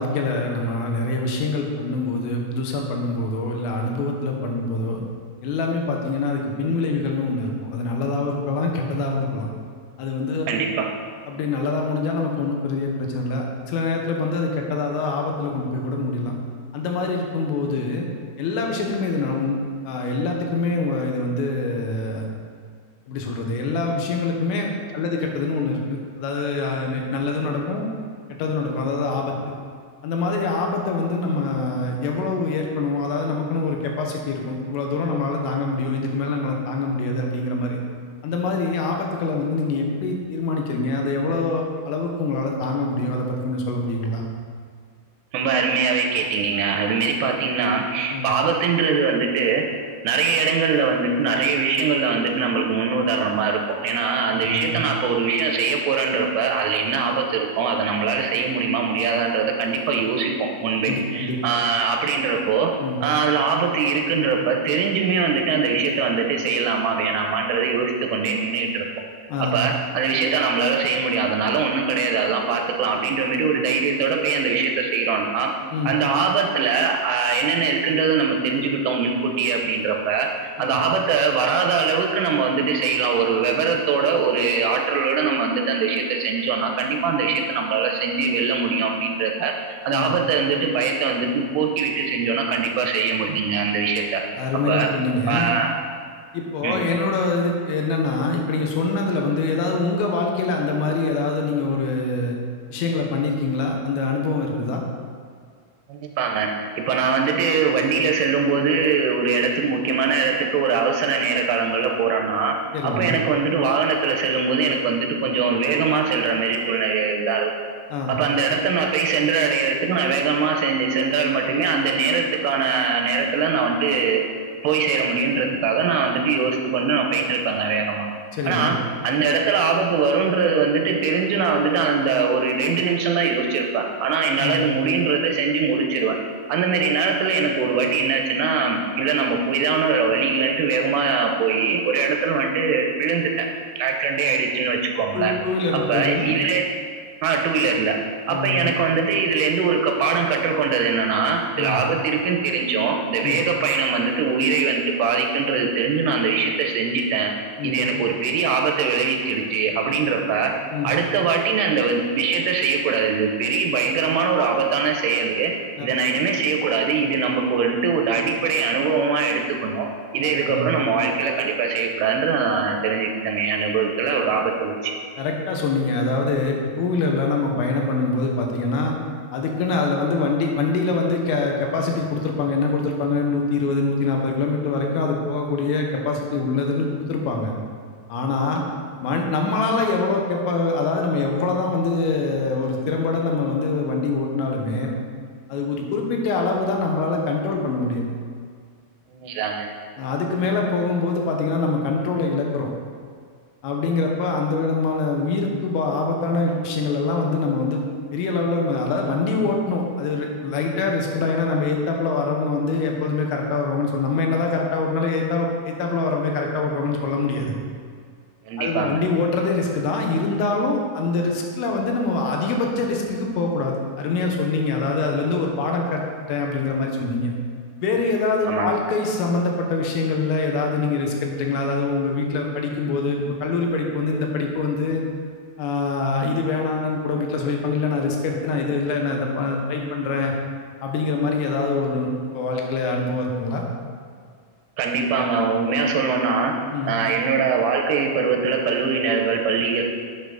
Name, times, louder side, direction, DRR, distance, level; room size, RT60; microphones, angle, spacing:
voice 1, 0.0-5.0 5.4-9.5 10.0-10.5 11.3-16.3 16.7-18.1 18.4-19.6 19.8-22.3 23.1-27.9 28.3-29.4 30.0-37.8 38.2-44.2 48.1-48.3 54.4-54.8 60.9-61.4 62.8-63.0 69.3-69.7 75.7-75.9 80.6-80.8 89.9-90.1 94.4-95.5 96.3-102.4 102.7-104.8 112.7-113.1 117.9-118.2 128.3-128.8 134.4-134.6 145.1-146.3 148.3-148.7 151.6-151.8 153.2-153.4 157.6-157.7 160.7-160.9 165.8-166.0 170.2-170.7 175.2-179.0 179.3-187.5 188.1-188.6 189.0-194.9 195.5-198.1 200.0-202.7 203.6-207.8 208.1-217.6 218.6-226.0 226.3-227.3 227.8-235.0 235.6-240.3 240.8-243.6 246.7-246.9, left 3 dB, 90° left, 2 dB, 3.7 m, -24 dB
voice 2, 10.5-10.9 45.3-49.6 50.0-62.7 63.0-68.9 69.4-75.5 75.8-80.3 80.6-89.6 89.8-94.2 94.7-94.9 95.3-95.7 96.6-96.8 105.9-106.5 106.8-117.5 118.1-124.2 124.6-128.1 128.5-136.2 136.5-143.5 143.8-145.3 145.7-146.7 147.2-148.0 148.3-157.3 157.6-160.5 160.8-165.5 165.8-169.9 170.1-174.9 199.1-199.7 218.5-219.0 228.5-228.7 244.8-246.5 246.9-249.8, right 5 dB, 85° right, 2 dB, 3.3 m, -22 dB
8.8 x 7.7 x 4.0 m, 2.1 s
omnidirectional pair, 5.6 m